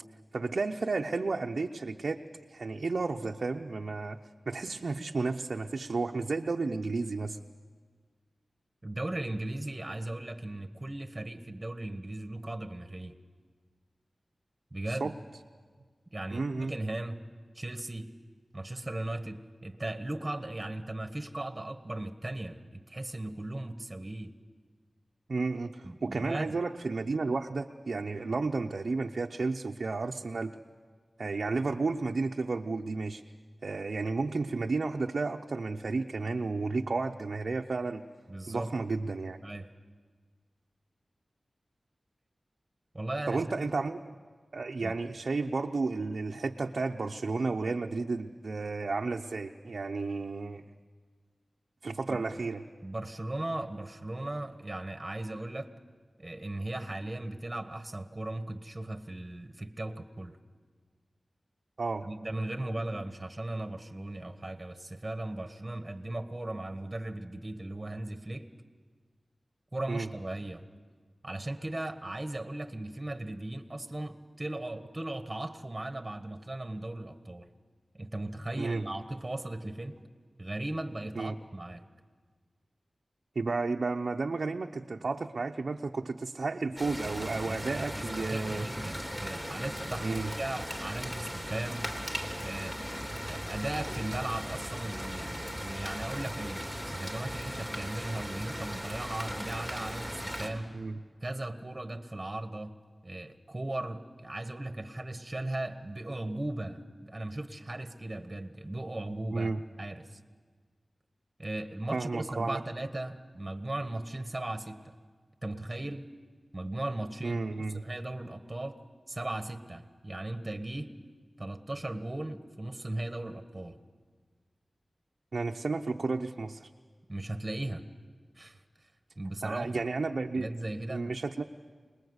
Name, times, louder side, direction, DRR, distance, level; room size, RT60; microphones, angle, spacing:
voice 1, 0.3-2.2 2.5-4.2 4.5-7.4 14.9-15.1 16.3-16.7 25.3-30.5 31.2-33.2 33.6-38.0 38.5-39.4 43.3-44.0 44.5-50.6 51.8-52.6 61.8-62.1 69.9-70.1 78.6-78.8 81.2-81.3 83.4-88.6 90.0-90.3 100.7-101.0 109.3-109.6 111.9-112.6 117.2-117.8 125.3-126.7 129.4-130.5 130.9-131.4, right 3 dB, 70° right, 2 dB, 0.8 m, -32 dB
voice 2, 8.8-13.1 14.7-15.1 16.1-17.2 17.5-18.1 18.5-24.3 25.8-26.6 38.3-38.7 39.4-39.7 42.9-43.7 44.8-45.0 52.1-52.4 52.8-55.7 56.2-60.4 62.0-68.5 69.7-70.6 71.2-77.5 77.9-80.0 80.4-81.8 87.5-91.9 92.4-92.8 93.3-96.6 96.9-100.7 101.2-102.8 103.0-109.5 109.8-110.2 111.4-115.0 115.4-116.1 116.5-117.4 117.7-118.8 119.1-120.9 121.4-123.8 127.1-127.8 128.4-128.6 129.2-129.9 130.3-131.1, right 1 dB, 25° right, 8 dB, 1.4 m, -37 dB
northwest rain, 86.8-100.5, equal, 10° left, 3.2 m, -38 dB
27.5 x 20.0 x 8.1 m, 1.5 s
wide cardioid pair, 60°, 0 cm